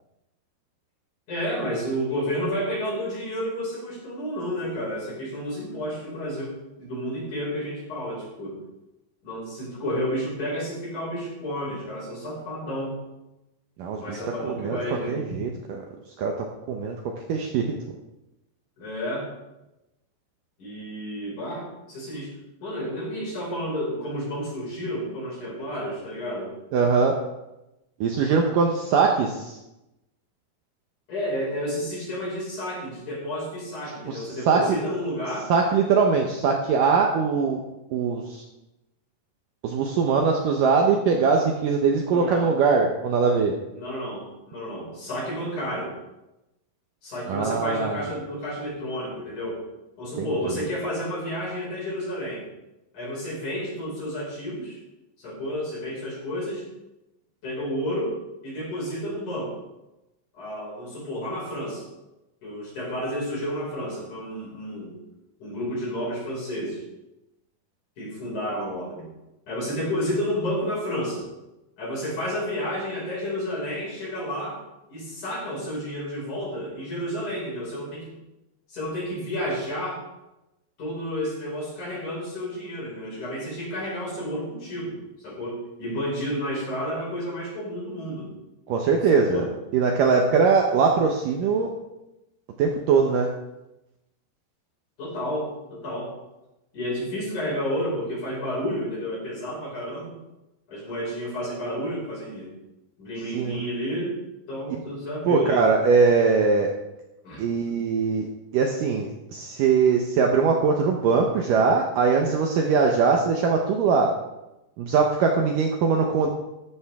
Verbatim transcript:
É, mas o governo vai pegar o teu dinheiro, você gostando ou não, né, cara? Essa questão dos impostos no Brasil e do mundo inteiro que a gente fala, tipo, não, se tu correr o bicho pega, se ficar o bicho come. Os caras são safadão. Não, os Mas bichos você tá tá falando do comendo de Wesley. qualquer jeito, cara. Os caras tá comendo de qualquer jeito. É, e. Bah, isso é sinistro. Mano, lembra que a gente tava falando como os bancos surgiram, foram os templários, tá ligado? Aham. E surgiram por conta de saques. É, é, é esse sistema de saque, de depósito e saque, Tipo, entendeu? Você saque, deposita num lugar. saque literalmente, saquear o- os, os muçulmanos nas cruzadas e pegar as riquezas deles e Não, colocar no não. lugar, ou nada a ver. Não, não, não. Não, não, não. Saque bancário. Saque que você faz no caixa, Ah, no caixa eletrônico, entendeu? Vamos supor, você entendi. quer fazer uma viagem até Jerusalém. Aí você vende todos os seus ativos, sacou? Você vende suas coisas, pega o ouro e deposita no banco. Ah, vamos supor, lá na França. Os templários eles surgiram na França, foi um, um, um grupo de nobres franceses que fundaram a ordem. Aí você deposita num banco na França. Aí você faz a viagem até Jerusalém, chega lá e saca o seu dinheiro de volta em Jerusalém, entendeu? Você não tem que, você não tem que viajar todo esse negócio carregando o seu dinheiro, entendeu? Antigamente você tinha que carregar o seu ouro contigo, sacou? E bandido na estrada era a coisa mais comum do mundo, Com certeza. sacou? E naquela época era latrocínio o tempo todo, né? Total, total. E é difícil carregar ouro porque faz barulho, entendeu? É pesado pra caramba. As moedinhas fazem barulho, fazem blim blim Sim. blim ali. Então, E, tu já pô, viu, né? cara, é. E, e assim, se, se abriu uma conta no banco já, aí antes de você viajar, você deixava tudo lá. Não precisava ficar com ninguém tomando conta,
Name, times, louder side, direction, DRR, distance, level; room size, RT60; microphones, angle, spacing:
voice 1, 1.3-8.6 9.2-13.0 14.0-15.2 18.8-19.3 20.6-22.3 22.6-26.5 31.1-35.5 42.0-42.5 43.7-45.9 47.0-49.6 50.0-52.5 52.9-54.8 55.2-56.6 57.4-58.1 58.4-59.6 60.4-61.8 62.4-65.0 65.4-66.8 68.0-69.1 69.5-71.3 71.8-74.6 74.9-78.1 78.7-80.0 80.8-88.3 89.1-89.5 95.0-96.2 96.7-100.2 100.7-102.5 103.0-104.2 104.5-105.7 107.2-107.4, equal, 50° left, -5 dB, 6.9 m, -31 dB
voice 2, 13.8-14.8 15.1-15.8 16.2-17.7 26.7-27.2 28.0-29.6 34.1-34.6 35.5-37.6 37.9-38.4 39.6-43.6 47.3-48.0 50.2-50.3 88.7-89.5 89.7-91.7 92.6-93.3 103.3-103.6 105.3-106.7 107.4-108.3 108.5-114.1 114.8-116.3, right 5 dB, 70° right, 2 dB, 2.2 m, -21 dB
14.5 x 13.0 x 3.6 m, 0.95 s
omnidirectional pair, 4.7 m